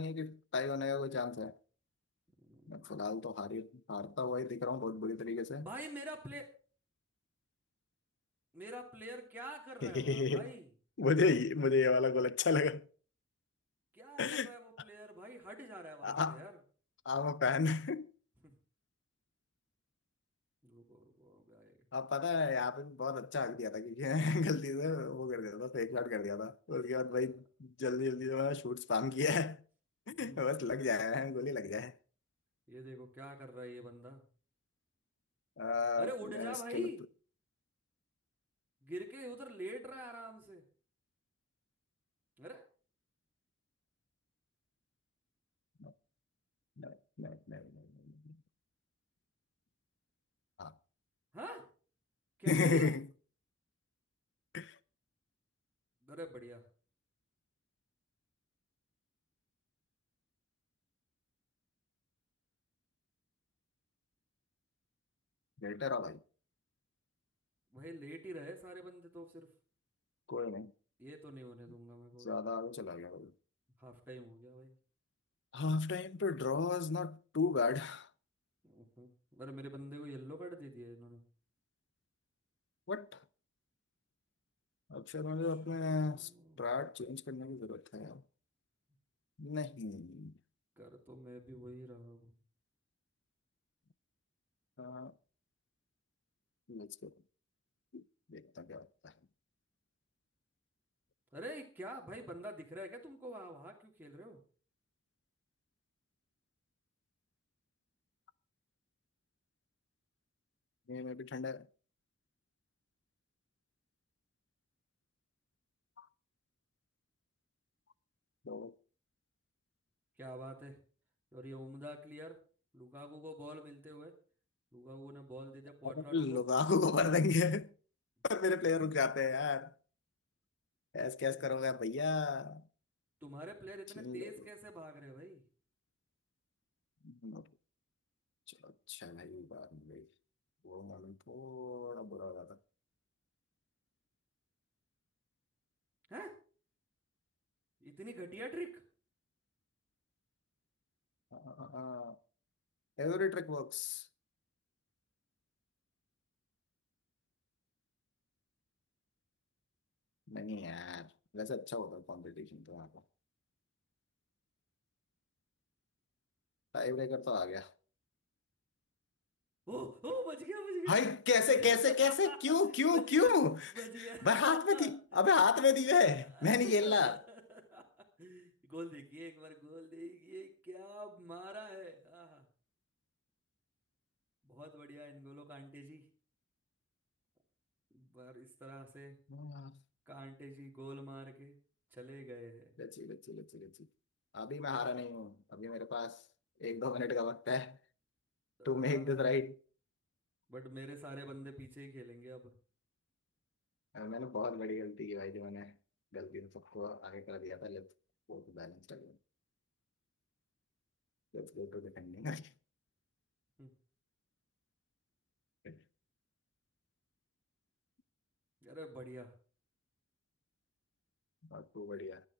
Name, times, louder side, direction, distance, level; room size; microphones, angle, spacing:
voice 1, 0.0-1.5 2.7-5.7 9.8-10.5 11.0-12.9 14.2-14.5 16.0-16.4 17.1-18.1 21.9-29.6 30.1-31.9 35.6-37.0 45.8-45.9 46.8-47.8 48.2-48.4 50.6-50.7 52.5-53.1 54.5-54.8 65.6-66.2 70.3-70.7 72.2-73.3 75.5-78.1 82.9-83.1 84.9-86.3 86.6-88.2 89.4-90.3 94.8-95.1 96.7-97.1 97.9-98.0 98.3-98.9 110.9-111.7 116.0-116.1 118.5-118.7 125.8-127.7 128.2-129.7 130.9-132.6 134.0-134.3 137.0-137.4 138.6-140.1 140.6-142.6 151.3-152.2 153.0-154.0 160.3-162.9 166.7-167.7 170.9-173.7 174.2-177.2 189.3-189.8 192.8-193.7 194.3-196.2 196.6-197.8 198.6-199.6 203.9-205.7 206.1-207.9 208.3-209.1 211.3-212.4 215.6-215.8 221.5-222.2, left 4 dB, 60° left, 0.6 m, -34 dB
voice 2, 5.6-6.5 8.5-10.7 13.9-16.5 18.4-18.5 20.6-21.7 25.4-25.5 27.1-27.3 30.2-30.5 32.7-34.2 36.0-37.0 38.8-40.6 42.4-42.6 51.3-51.7 52.4-52.9 56.0-56.6 67.7-69.5 71.0-72.3 73.8-74.7 78.6-81.2 85.7-86.8 90.8-92.4 101.3-104.4 120.2-120.8 121.3-122.4 122.7-124.1 124.7-126.4 131.2-131.3 133.2-135.4 146.1-146.3 147.8-148.8 169.7-171.0 171.5-172.4 172.7-173.3 173.7-174.9 175.4-175.5 175.8-177.8 178.2-182.4 184.4-186.0 187.9-189.2 190.1-191.5 191.9-192.7 198.6-199.3 200.5-202.5 213.6-213.7 218.6-219.3, right 1 dB, 10° right, 2.5 m, -47 dB
24.0 x 9.4 x 3.5 m
head